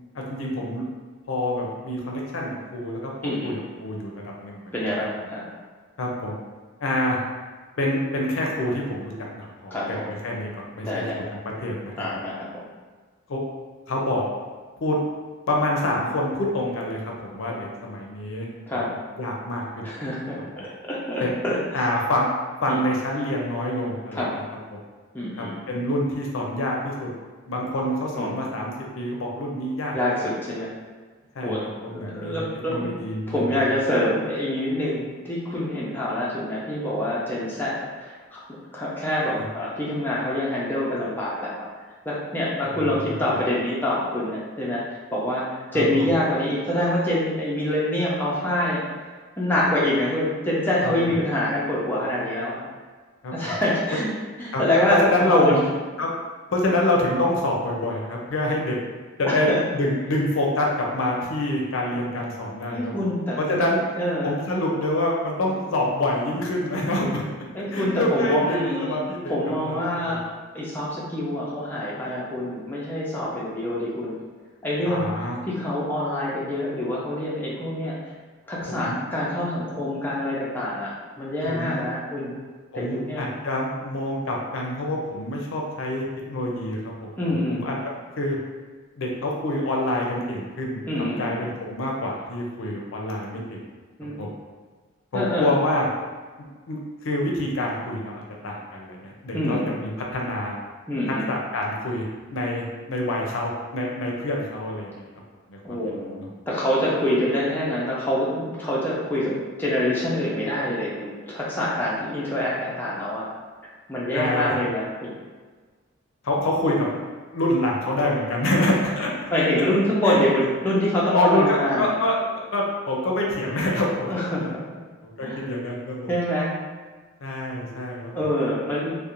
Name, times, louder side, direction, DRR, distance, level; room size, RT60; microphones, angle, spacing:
voice 1, 0.1-0.8 1.3-4.9 6.0-6.4 6.8-7.2 7.8-11.9 13.3-13.4 13.9-14.3 14.8-15.0 15.5-17.0 17.3-18.8 19.2-19.9 20.5-20.6 21.2-21.3 21.7-22.3 22.6-24.4 25.3-27.1 27.5-29.9 31.4-31.5 31.8-32.4 32.7-33.7 42.6-43.4 45.7-46.1 50.8-51.0 53.2-53.3 54.5-54.6 55.0-55.6 56.0-56.1 56.5-58.8 59.2-62.9 63.4-63.8 64.2-67.2 67.7-69.3 69.7-70.2 74.9-75.4 78.8-79.0 81.5-81.8 82.7-86.8 87.3-87.8 88.2-88.4 89.0-90.8 91.2-93.6 94.2-94.3 95.1-95.9 96.7-100.5 101.3-105.0 105.5-105.6 105.8-106.3 114.1-114.5 116.2-117.0 117.3-119.1 119.4-119.7 120.0-120.2 121.1-122.2 122.5-124.1 124.4-124.5 125.0-126.1 127.2-128.2, left 1 dB, 75° left, -1 dB, 0.5 m, -26 dB
voice 2, 3.2-3.6 4.7-5.5 9.7-10.0 10.8-11.2 12.0-12.6 17.5-17.6 18.7-18.9 19.8-21.8 22.7-22.8 24.1-24.3 25.1-25.6 28.1-28.4 29.9-30.7 31.4-33.0 33.3-38.4 38.7-41.7 42.1-48.8 49.4-52.6 53.3-54.1 54.4-55.6 59.2-59.6 62.7-63.7 63.9-64.3 67.0-67.1 67.5-68.9 69.3-70.2 70.5-74.2 74.6-75.1 75.5-78.1 78.5-82.3 82.7-83.2 87.2-87.6 90.9-91.3 94.0-94.2 95.1-95.6 99.3-99.7 100.9-101.3 105.6-113.3 113.9-115.1 119.3-122.0 124.1-124.5 125.2-125.4 126.1-126.5 128.1-128.9, left 1 dB, 10° left, -7 dB, 0.5 m, -26 dB
2.4 x 2.1 x 2.9 m, 1.4 s
head